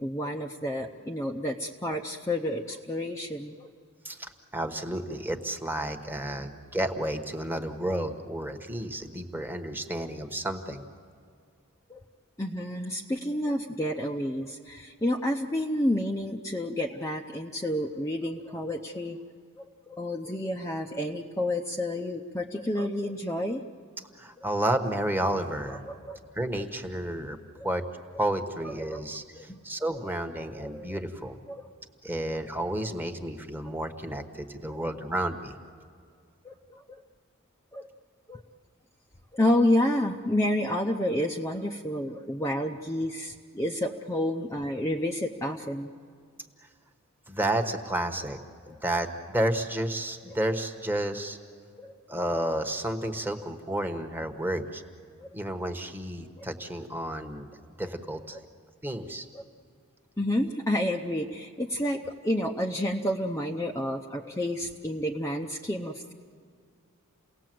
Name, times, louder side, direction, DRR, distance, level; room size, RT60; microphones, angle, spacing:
voice 1, 0.0-3.7 6.4-6.5 9.9-10.0 11.9-12.0 12.4-19.2 19.6-23.6 25.7-26.2 27.6-27.7 28.8-29.0 29.4-29.7 30.6-30.7 31.5-31.7 32.3-32.4 34.1-34.2 34.7-34.8 36.4-37.0 37.7-37.9 38.3-38.4 39.3-45.9 48.7-48.8 51.8-51.9 55.2-55.3 56.4-56.5 59.3-59.4 60.2-66.1, left 1 dB, 15° left, 1 dB, 0.6 m, -30 dB
voice 2, 4.0-10.9 24.2-25.8 26.3-27.4 27.6-27.8 28.1-31.4 32.0-35.6 47.3-48.4 48.7-51.4 52.1-54.8 55.3-57.5 57.8-58.4 58.8-59.3, right 1 dB, 10° right, 6 dB, 1.2 m, -31 dB
29.0 x 18.0 x 7.7 m, 2.2 s
head